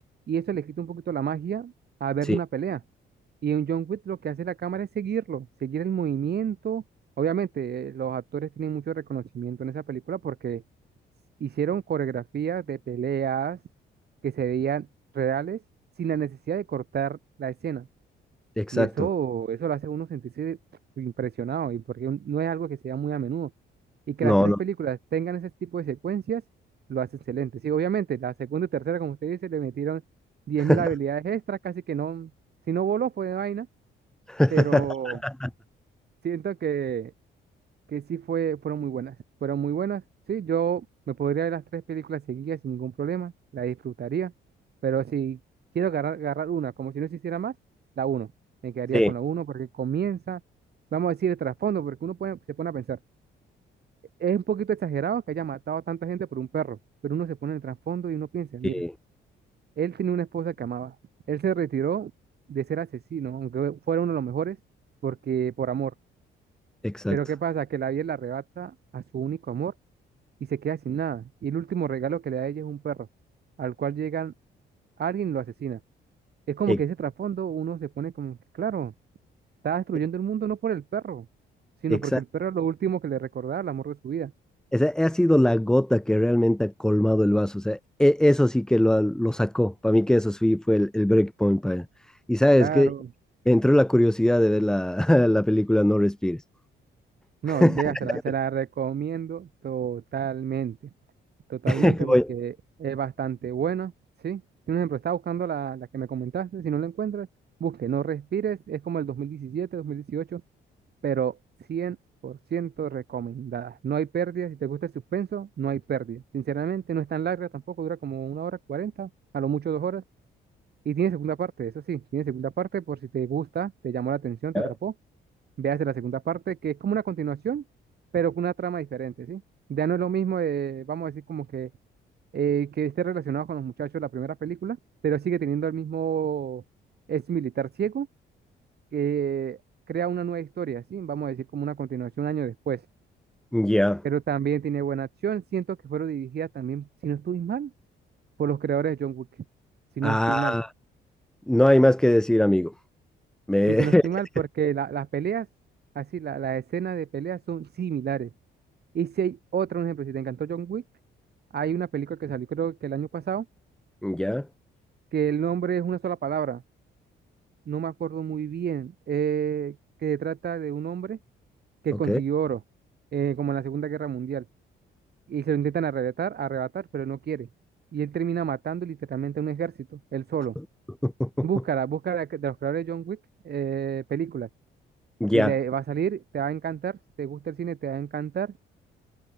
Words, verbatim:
Y eso le quita un poquito la magia a ver Sí, una pelea. Y en John Wick lo que hace la cámara es seguirlo, seguir el movimiento. Obviamente, eh, los actores tienen mucho reconocimiento en esa película porque hicieron coreografías de peleas que se veían reales sin la necesidad de cortar la escena. Y exacto. eso, eso lo hace a uno sentirse impresionado, y porque un- no es algo que se da muy a menudo. Y que las No, tres no, películas tengan ese tipo de secuencias, lo hace excelente. Sí, obviamente, la segunda y tercera, como usted dice, le metieron diez mil habilidades extras, casi que no, si no voló fue de vaina, pero siento que, que sí fue, fueron muy buenas. Fueron muy buenas. Sí, yo me podría ver las tres películas seguidas sin ningún problema, la disfrutaría. Pero si quiero agarrar, agarrar una, como si no se hiciera más, la uno. Me quedaría con sí, la uno porque comienza, vamos a decir, el trasfondo, porque uno puede- se pone a pensar. Es un poquito exagerado que haya matado a tanta gente por un perro, pero uno se pone en el trasfondo y uno piensa, mire, sí, él tenía una esposa que amaba. Él se retiró de ser asesino, aunque fuera uno de los mejores, porque por amor. Pero exacto. ¿qué pasa? Que la vida le arrebata a su único amor y se queda sin nada. Y el último regalo que le da a ella es un perro, al cual llegan alguien y lo asesina. Es como que E- ese trasfondo uno se pone como, que, claro, está destruyendo el mundo no por el perro, sino porque el Exacto. perro es lo último que le recordaba el amor de su vida. Esa ha sido la gota que realmente ha colmado el vaso. O sea, e- eso sí que lo, lo sacó. Para mí que eso sí fue el, el break point para él. Y sabes que Claro, entró la curiosidad de ver la, la película No Respires. no, vea, se la, se la recomiendo totalmente, totalmente Voy- porque es bastante buena, ¿sí? Si un ejemplo está buscando la, la que me comentaste, si no la encuentras, busque, no respires, es como el dos mil diecisiete, dos mil dieciocho, pero cien por ciento recomendada. No hay pérdida, si te gusta el suspenso, no hay pérdida. Sinceramente, no es tan larga tampoco, dura como una hora cuarenta, a lo mucho dos horas, y tiene segunda parte, eso sí, tiene segunda parte por si te gusta, te llamó la atención, te atrapó, veas la segunda parte, que es como una continuación, pero con una trama diferente, ¿sí? Ya no es lo mismo, de, vamos a decir, como que, eh, que esté relacionado con los muchachos de la primera película, pero sigue teniendo el mismo ex militar ciego, que crea una nueva historia, ¿sí? Vamos a decir, como una continuación un año después. Ya, Pero también tiene buena acción, siento que fueron dirigidas también, si no estoy mal, por los creadores de John Wick, si no estoy mal. Ah, no hay más que decir, amigo. Sí, Me... si no estoy mal, porque la- las peleas, así, la, las escenas de peleas son similares. Y si hay otro un ejemplo, si te encantó John Wick, hay una película que salió creo que el año pasado, Ya, que el nombre es una sola palabra, no me acuerdo muy bien, eh, que trata de un hombre que ok. consiguió oro, eh, como en la Segunda Guerra Mundial, y se lo intentan arrebatar, arrebatar, pero no quiere. Y él termina matando literalmente a un ejército, él solo. Búscala, búscala de los creadores de John Wick, eh, películas. Y Ya, le va a salir, te va a encantar, si te gusta el cine, te va a encantar.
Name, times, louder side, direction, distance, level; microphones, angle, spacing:
voice 1, 0.3-1.7 2.0-2.8 3.4-6.8 7.2-10.6 11.4-13.6 14.2-14.9 15.1-15.6 16.0-17.9 18.7-20.6 21.0-23.5 24.1-26.4 26.9-30.0 30.5-32.3 32.7-33.7 34.5-35.2 36.2-37.1 37.9-39.2 39.4-40.0 40.3-44.3 44.8-45.4 45.7-47.5 48.0-48.3 48.6-50.4 50.9-53.0 54.2-56.8 57.0-58.8 59.8-61.0 61.3-62.1 62.5-64.6 65.0-65.9 67.1-69.7 70.4-73.1 73.6-74.3 75.0-75.8 76.5-78.9 79.6-81.3 81.8-84.3 92.5-93.1 97.4-100.8 101.5-102.5 102.8-103.9 104.2-104.4 104.7-107.3 107.6-110.4 111.0-111.4 111.7-112.0 112.2-120.0 120.8-124.9 125.6-127.6 128.1-129.4 129.7-131.7 132.3-134.8 135.0-136.6 137.1-138.1 138.9-139.6 139.9-142.8 144.0-147.7 148.4-149.3 150.0-150.6 153.7-155.5 155.9-158.3 158.9-160.8 161.5-163.5 165.1-166.6 167.7-171.2 171.8-172.6 173.1-174.4 175.3-177.5 177.9-180.6 181.4-183.2 183.4-184.5 185.3-188.5, right 8 dB, 55° right, 2.5 m, -29 dB
voice 2, 18.6-19.1 24.2-24.6 30.7-30.9 34.3-35.5 48.9-49.1 58.6-58.9 66.8-67.2 76.7-76.8 81.9-82.2 84.7-91.9 92.3-92.9 93.5-96.4 97.5-97.9 101.7-102.3 124.5-124.7 143.5-144.0 150.0-150.7 151.5-152.7 153.5-154.0 164.0-164.5 172.1-172.2 181.0-181.5 185.2-185.5, left 1 dB, 5° left, 0.7 m, -21 dB
cardioid pair, 90°, 20 cm